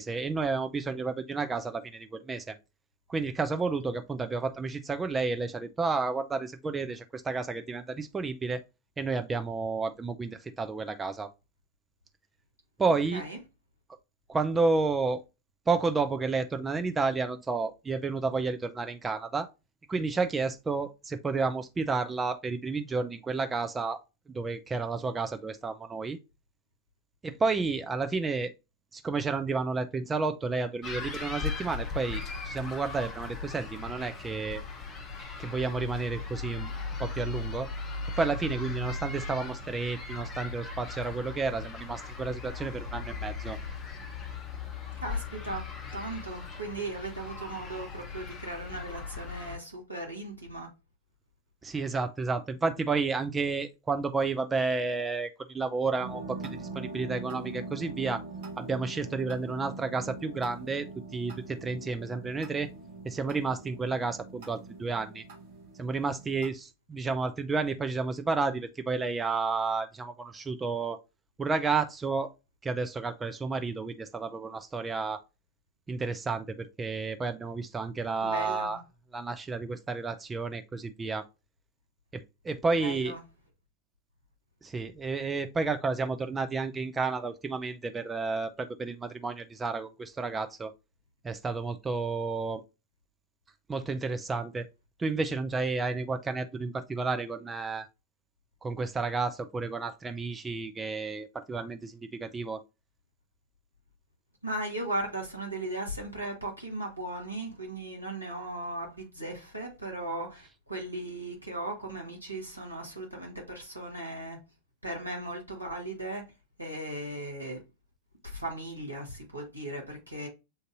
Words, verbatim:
e noi avevamo bisogno proprio di una casa alla fine di quel mese. Quindi il caso ha voluto che appunto abbiamo fatto amicizia con lei e lei ci ha detto: ah, guardate, se volete c'è questa casa che diventa disponibile, e noi abbiamo, abbiamo quindi affittato quella casa. Poi, Ok. quando poco dopo che lei è tornata in Italia, non so, gli è venuta voglia di tornare in Canada e quindi ci ha chiesto se potevamo ospitarla per i primi giorni in quella casa dove, che era la sua casa dove stavamo noi. E poi alla fine, siccome c'era un divano letto in salotto, lei ha dormito lì per una settimana e poi ci siamo guardati e abbiamo detto: senti, ma non è che, che vogliamo rimanere così un po' più a lungo? E poi alla fine, quindi, nonostante stavamo stretti, nonostante lo spazio era quello che era, siamo rimasti in quella situazione per un anno e mezzo. Caspita, tanto. Quindi avete avuto modo proprio di creare una relazione super intima. Sì, esatto, esatto. Infatti poi anche quando poi, vabbè, con il lavoro avevamo un po' più di disponibilità economica e così via, abbiamo scelto di prendere un'altra casa più grande, tutti, tutti e tre insieme, sempre noi tre, e siamo rimasti in quella casa appunto altri due anni. Siamo rimasti, s- diciamo, altri due anni e poi ci siamo separati perché poi lei ha, diciamo, conosciuto un ragazzo che adesso calcola il suo marito, quindi è stata proprio una storia interessante perché poi abbiamo visto anche Bello, la, la nascita di questa relazione e così via. E, e poi, bello. sì, e, e poi calcola, siamo tornati anche in Canada ultimamente per, eh, proprio per il matrimonio di Sara con questo ragazzo. È stato molto, molto interessante. Tu invece non c'hai, hai ne qualche aneddoto in particolare con, eh, con questa ragazza oppure con altri amici che è particolarmente significativo? Ma io guarda, sono dell'idea sempre pochi ma buoni, quindi non ne ho a bizzeffe, però quelli che ho come amici sono assolutamente persone per me molto valide e famiglia, si può dire, perché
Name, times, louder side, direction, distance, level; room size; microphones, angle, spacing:
voice 1, 0.0-2.6 3.1-8.6 9.0-11.3 12.8-13.2 14.3-15.2 15.7-19.5 19.9-24.0 24.3-26.2 27.2-28.5 28.9-34.6 35.4-36.7 37.0-37.7 38.2-43.6 51.6-58.2 58.6-60.9 61.1-62.7 63.0-65.2 65.8-71.0 71.4-72.3 72.6-75.2 75.9-78.8 79.1-81.2 82.1-83.1 84.6-90.7 91.2-92.6 93.7-94.7 95.0-97.9 98.6-102.6, right 4 dB, 15° right, 0.4 m, -31 dB
sound 1, 30.8-49.6, left 4 dB, 25° left, 0.8 m, -38 dB
voice 2, 45.0-50.7 78.2-78.8 82.7-83.2 104.4-114.4 114.8-116.2 116.6-117.6 118.2-120.3, right 1 dB, 85° right, 1.4 m, -37 dB
sound 2, 56.0-66.5, right 3 dB, 55° right, 1.0 m, -42 dB
7.1 x 2.6 x 2.6 m
figure-of-eight pair, 90°, 0 cm